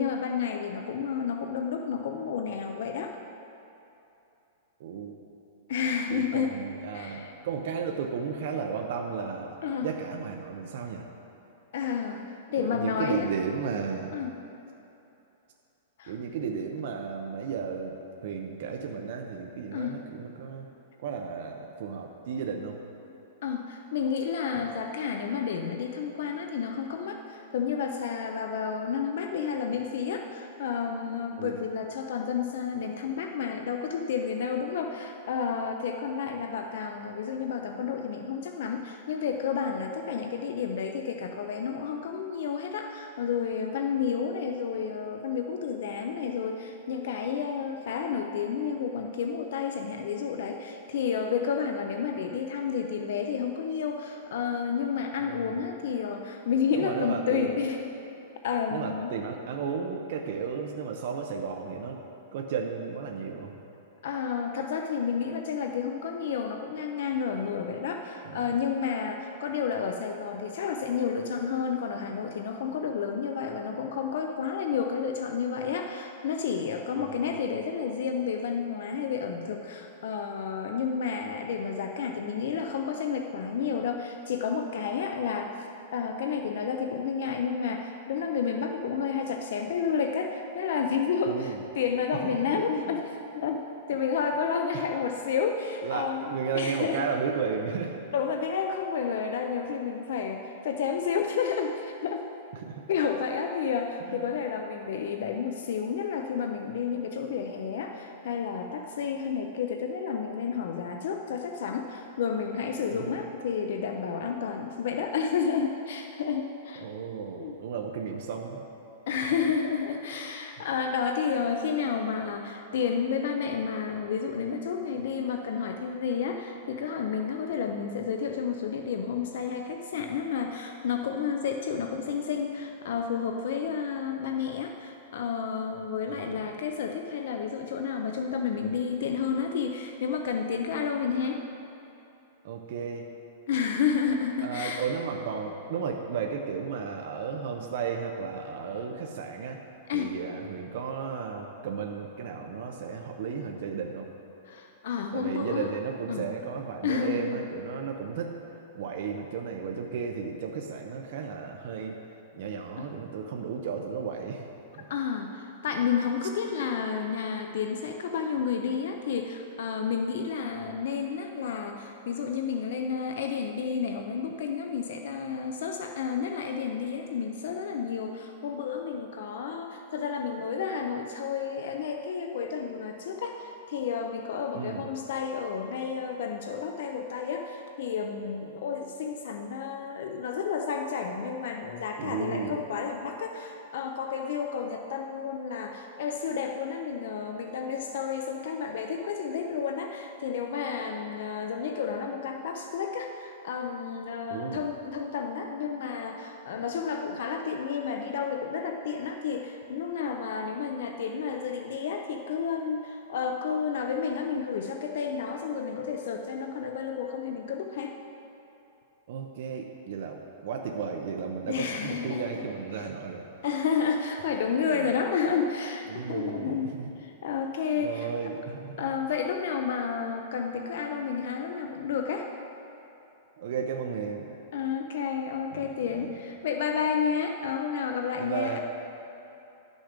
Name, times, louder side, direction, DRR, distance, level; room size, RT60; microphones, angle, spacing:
voice 1, 0.0-3.2 5.7-6.5 6.9-7.3 9.6-9.9 11.7-12.2 12.5-13.3 14.1-14.4 16.0-16.1 19.7-20.0 23.4-58.0 58.4-59.1 64.0-85.5 85.9-97.0 98.1-102.3 102.9-116.9 117.3-117.6 119.1-141.4 143.5-144.9 149.9-150.1 154.4-155.7 156.1-156.2 156.8-157.4 162.8-162.9 164.9-218.0 221.5-222.3 222.8-222.9 223.4-226.7 227.0-228.1 228.8-232.3 234.5-238.6, left 6 dB, 60° left, 4 dB, 0.6 m, -31 dB
voice 2, 4.8-5.2 6.1-9.5 9.8-11.1 12.6-14.1 16.0-20.7 21.0-22.8 24.5-24.7 31.4-31.5 55.2-55.6 56.7-57.5 58.7-62.0 62.3-63.6 68.2-68.5 76.9-77.2 91.3-91.6 92.2-92.4 94.7-94.9 95.8-98.1 102.6-102.9 104.1-104.3 112.9-113.2 116.8-118.6 136.0-136.4 142.4-143.1 144.4-149.6 149.9-154.1 155.1-158.4 158.7-162.0 162.4-164.5 164.7-164.9 184.5-184.8 192.0-192.6 204.3-204.6 219.1-223.3 224.7-224.8 225.9-226.9 227.8-228.8 233.3-234.3 235.5-236.1 238.2-238.6, right 6 dB, 50° right, 2 dB, 0.6 m, -34 dB
11.5 x 6.2 x 5.1 m, 2.9 s
supercardioid pair, 175°, 0 cm